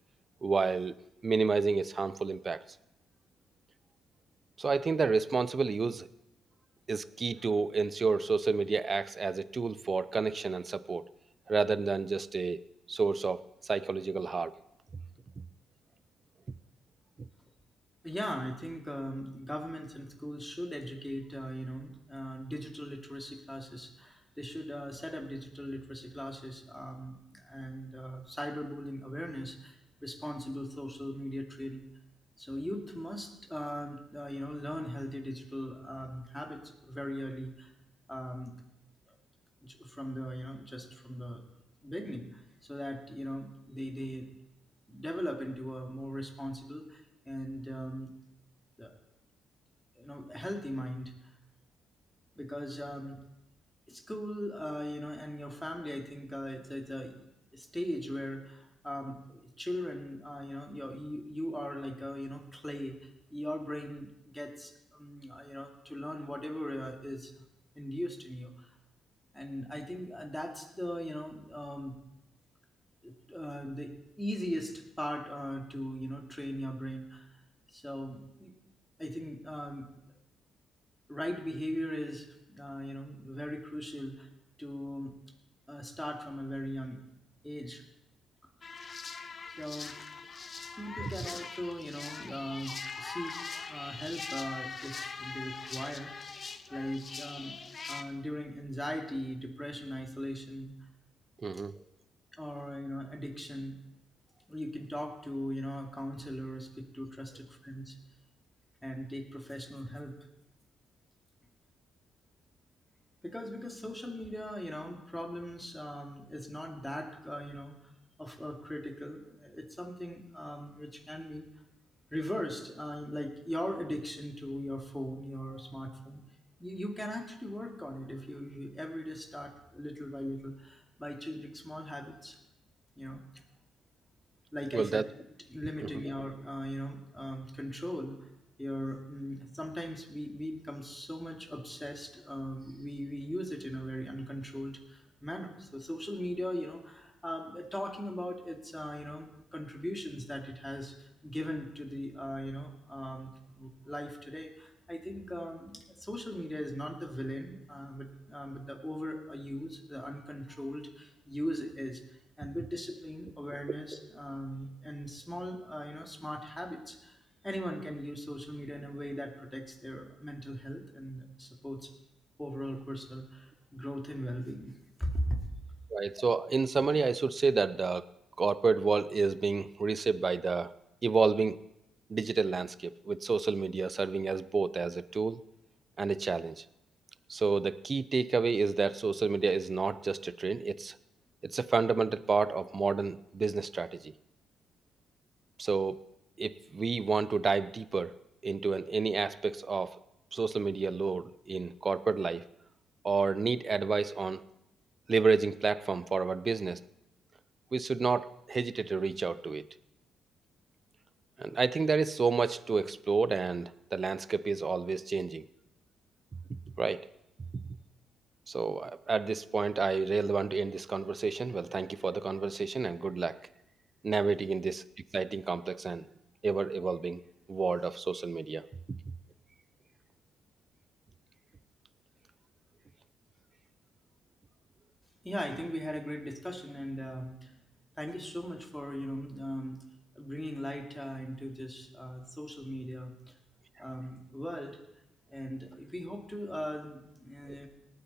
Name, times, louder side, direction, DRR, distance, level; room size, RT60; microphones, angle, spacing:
voice 1, 0.4-1.0 1.2-2.6 4.6-6.1 6.9-11.0 11.5-12.6 12.9-14.5 91.0-91.1 101.4-101.7 134.7-135.0 135.8-135.9 175.9-178.0 178.4-180.7 181.0-181.6 182.1-185.4 186.0-186.6 187.3-191.0 191.4-194.1 195.6-196.0 196.4-198.1 198.4-200.0 200.3-202.5 203.0-204.4 205.1-206.8 207.7-209.7 211.4-215.4 216.8-217.1 218.5-223.4 224.0-224.8 225.1-226.1 226.4-227.2 227.5-228.7 247.5-247.6, right 4 dB, 35° right, 16 dB, 0.5 m, -30 dB
voice 2, 18.0-31.8 32.4-37.7 38.1-38.6 39.1-39.2 39.6-41.4 41.8-44.3 44.9-48.1 48.8-48.9 49.9-51.1 52.4-53.2 53.9-57.3 57.5-67.4 67.7-68.7 69.3-72.0 73.0-77.4 77.7-78.5 79.0-79.9 81.1-84.3 84.6-85.1 85.7-87.0 87.4-87.8 89.5-90.0 90.8-96.3 96.7-97.6 97.9-100.7 101.7-101.8 102.3-103.8 104.5-108.0 108.8-110.2 113.2-117.9 118.2-121.5 122.1-126.2 126.6-132.4 133.0-133.4 134.5-135.0 135.5-138.3 138.6-162.0 162.4-171.9 172.4-174.7 175.0-175.4 235.2-237.6 238.0-239.8 240.2-243.3 243.8-244.8 245.3-247.7, equal, 5° left, 2 dB, 2.4 m, -39 dB
sound 1, 88.6-98.0, left 5 dB, 40° left, 0.8 m, -42 dB
19.0 x 9.5 x 4.3 m, 0.87 s
cardioid pair, 90°, 0 cm